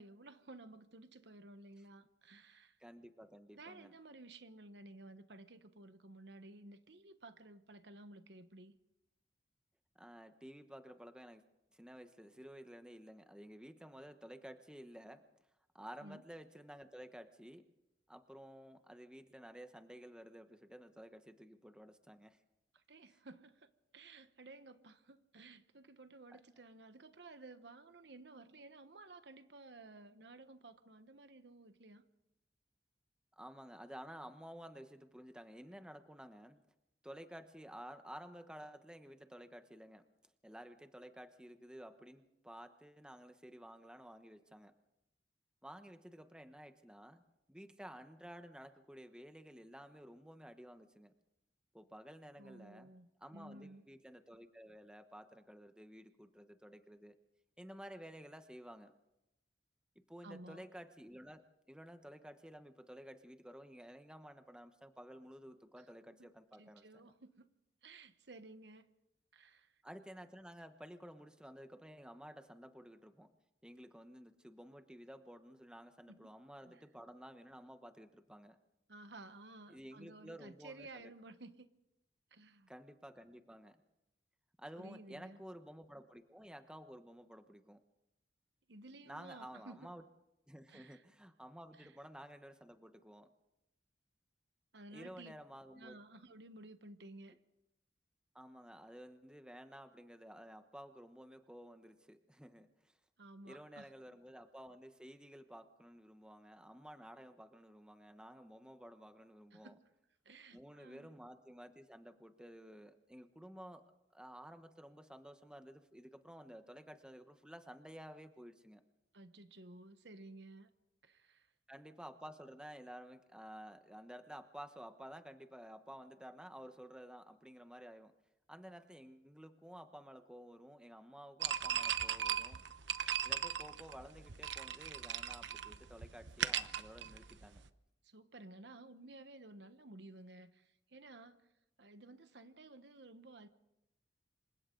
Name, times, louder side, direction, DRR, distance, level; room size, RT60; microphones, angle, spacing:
voice 1, 0.0-2.8 3.5-8.7 16.0-16.2 22.7-32.0 52.4-53.8 60.2-60.7 65.8-65.9 66.2-66.3 66.6-67.5 67.8-68.9 69.3-69.8 76.1-76.3 76.7-76.8 78.9-81.7 82.3-82.7 84.8-85.4 88.7-89.9 90.7-91.0 91.8-91.9 94.7-95.3 95.7-97.4 103.2-103.9 109.5-109.8 110.2-111.1 119.1-120.7 121.0-121.5 138.0-141.5 141.8-143.5, right 2 dB, 70° right, 10 dB, 1.2 m, -55 dB
voice 2, 2.8-3.9 9.9-11.4 11.7-15.2 15.7-17.7 18.1-22.4 26.3-26.4 33.4-36.6 37.0-40.0 40.4-44.7 45.6-47.2 47.5-51.1 51.7-52.9 53.2-57.2 57.6-58.9 59.9-67.1 69.8-73.3 73.6-78.6 79.7-81.1 82.7-83.8 84.6-87.8 89.1-90.0 90.5-93.3 94.9-96.0 98.3-103.0 103.4-109.8 110.5-113.8 114.1-118.8 121.7-128.1 128.5-132.6 133.2-137.6, equal, 5° right, 8 dB, 1.0 m, -53 dB
sound 1, 131.4-137.7, right 9 dB, 90° right, 0.9 m, -38 dB
27.0 x 24.5 x 3.9 m, 0.89 s
head